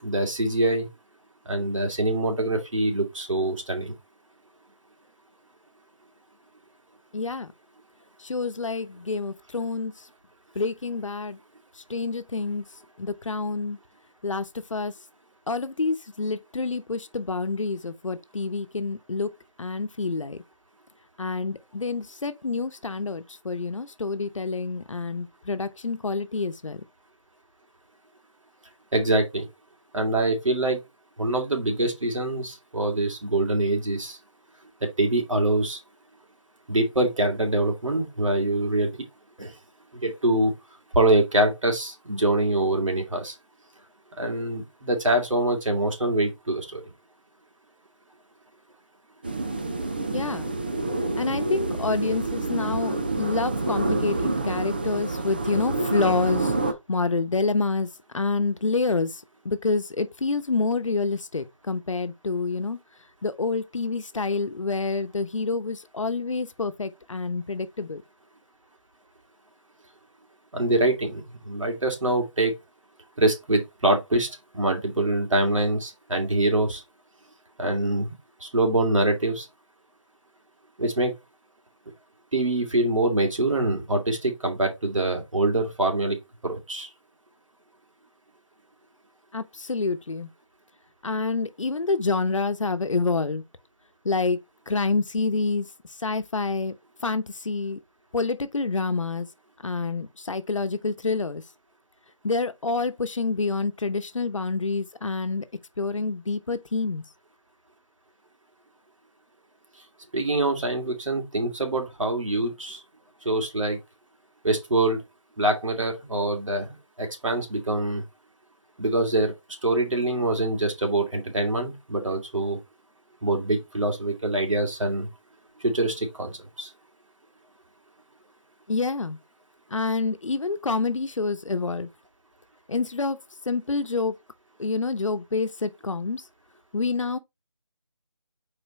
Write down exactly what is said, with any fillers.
The C G I and the cinematography look so stunning. Yeah, shows like Game of Thrones, Breaking Bad, Stranger Things, The Crown, Last of Us, all of these literally push the boundaries of what T V can look and feel like. And they set new standards for, you know, storytelling and production quality as well. Exactly. And I feel like one of the biggest reasons for this golden age is that T V allows deeper character development where you really get to follow a character's journey over many hours. And that adds so much emotional weight to the story. Yeah, and I think audiences now love complicated characters with, you know, flaws, moral dilemmas, and layers because it feels more realistic compared to, you know, the old T V style where the hero was always perfect and predictable. And the writing. Writers now take risk with plot twist, multiple timelines, and heroes, and slow burn narratives, which make T V feel more mature and artistic compared to the older formulaic approach. Absolutely. And even the genres have evolved, like crime series, sci fi, fantasy, political dramas, and psychological thrillers. They're all pushing beyond traditional boundaries and exploring deeper themes. Speaking of science fiction, thinks about how huge shows like Westworld, Black Mirror, or The Expanse become because their storytelling wasn't just about entertainment but also about big philosophical ideas and futuristic concepts. Yeah, and even comedy shows evolve. Instead of simple joke, you know, joke based sitcoms, we now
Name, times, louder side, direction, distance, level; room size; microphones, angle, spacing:
voice 1, 0.0-0.9 1.5-3.9 28.9-29.5 29.9-30.8 31.2-34.2 34.8-35.8 36.7-39.0 39.4-39.5 39.9-40.5 40.9-43.3 44.2-46.8 70.5-72.5 73.2-76.8 77.6-78.1 78.4-79.5 80.8-81.1 82.3-86.9 110.1-112.8 113.2-113.8 114.4-115.0 115.4-118.0 118.8-119.3 119.6-122.6 123.2-125.1 125.6-126.7, right 2 dB, 80° right, 2.5 m, -24 dB
voice 2, 7.1-7.5 8.2-9.9 10.5-11.4 11.9-12.6 13.0-13.8 14.2-14.9 15.5-19.3 19.6-20.4 21.2-26.8 50.0-50.5 51.2-56.5 56.9-57.9 58.1-62.8 63.2-68.0 89.3-90.3 91.0-93.4 94.0-94.4 94.7-95.7 96.0-96.7 97.0-97.8 98.1-99.3 99.6-101.4 102.2-105.5 105.8-107.0 128.7-129.2 129.7-131.9 132.7-133.2 133.5-134.1 134.6-136.2 136.7-137.2, left 3 dB, 75° left, 0.9 m, -27 dB
sound 1, 49.2-56.7, right 2 dB, 20° right, 0.4 m, -27 dB
5.5 x 4.3 x 4.0 m
figure-of-eight pair, 160°, 16 cm